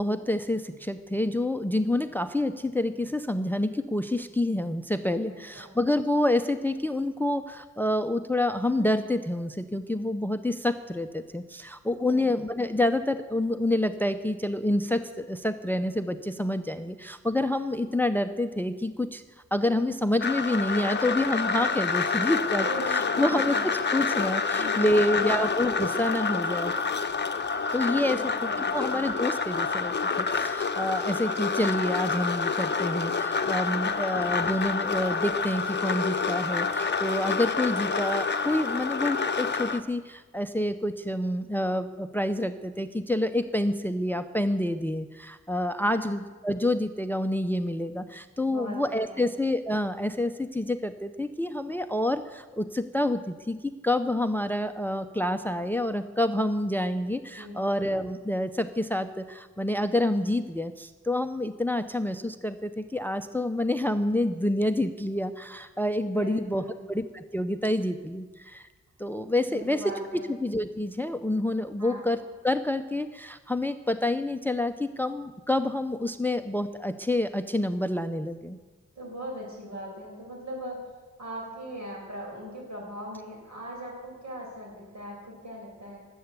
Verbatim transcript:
बहुत ऐसे शिक्षक थे जो जिन्होंने काफ़ी अच्छी तरीके से समझाने की कोशिश की है उनसे पहले। मगर वो ऐसे थे कि उनको अ, वो थोड़ा हम डरते थे उनसे क्योंकि वो बहुत ही सख्त रहते थे। उ उन्हें मैंने ज़्यादातर उन उन्हें लगता है कि चलो इन सख्त सख्त रहने से बच्चे समझ जाएँगे। मगर हम इतना डरते थे कि कुछ अगर हमें समझ में भी नहीं आया तो भी हम हाँ कह देते थे चुपचाप। वो हमें कुछ पूछ ना ले या वो गुस्सा ना हो जाए। तो ये ऐसे थे कि वो हमारे दोस्त के जैसे लगते थे। अ, ऐसे कि चलिए आज हम ये करते हैं, अम, अ, दोनों में अ, देखते हैं कि कौन जीतता है। तो अगर कोई जीता, कोई मतलब वो एक छोटी-सी ऐसे कुछ अम, अ, प्राइज़ रखते थे कि चलो एक पेंसिल या पेन दे दिए। अ, आज जो जीतेगा उन्हें ये मिलेगा। तो वो ऐसे-ऐसे अ, ऐसे-ऐसे चीज़ें करते थे कि हमें और उत्सुकता होती थी कि कब हमारा अ, क्लास आए और कब हम जाएँगे और अम, अ, सबके साथ माने अगर हम जीत गए, तो हम इतना अच्छा महसूस करते थे कि आज तो मने हमने दुनिया जीत लिया। अ, एक बड़ी बहुत बड़ी प्रतियोगिता ही जीत ली। तो वैसे वैसे छोटी-छोटी जो चीज़ है उन्होंने वो कर कर कर के हमें पता ही नहीं चला कि कम कब हम उसमें बहुत अच्छे अच्छे नंबर लाने लगे। तो बहुत अच्छी बात है। तो मतलब अ, आपके अ, प्र उनके प्रभाव में आज आपको क्या असर दिखता है? आपको क्या लगता है?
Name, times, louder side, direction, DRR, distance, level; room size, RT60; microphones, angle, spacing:
voice 1, 0.0-19.2 19.5-23.6 23.9-26.7 27.7-68.7 69.0-72.2 72.4-78.6, left 1 dB, 5° left, 10 dB, 0.5 m, -28 dB
voice 2, 5.2-5.8 11.9-12.3 22.6-23.6 24.5-25.5 28.0-28.8 33.7-34.1 45.8-46.1 48.4-49.2 57.3-57.6 66.0-66.8 69.5-70.3 71.8-72.0 78.9-80.8 81.2-86.0, equal, 65° right, -2 dB, 6.6 m, -40 dB
sound 1, 20.2-39.8, left 5 dB, 35° left, 0.8 m, -28 dB
18.5 x 7.9 x 8.2 m, 1.3 s
wide cardioid pair, 110°, 29 cm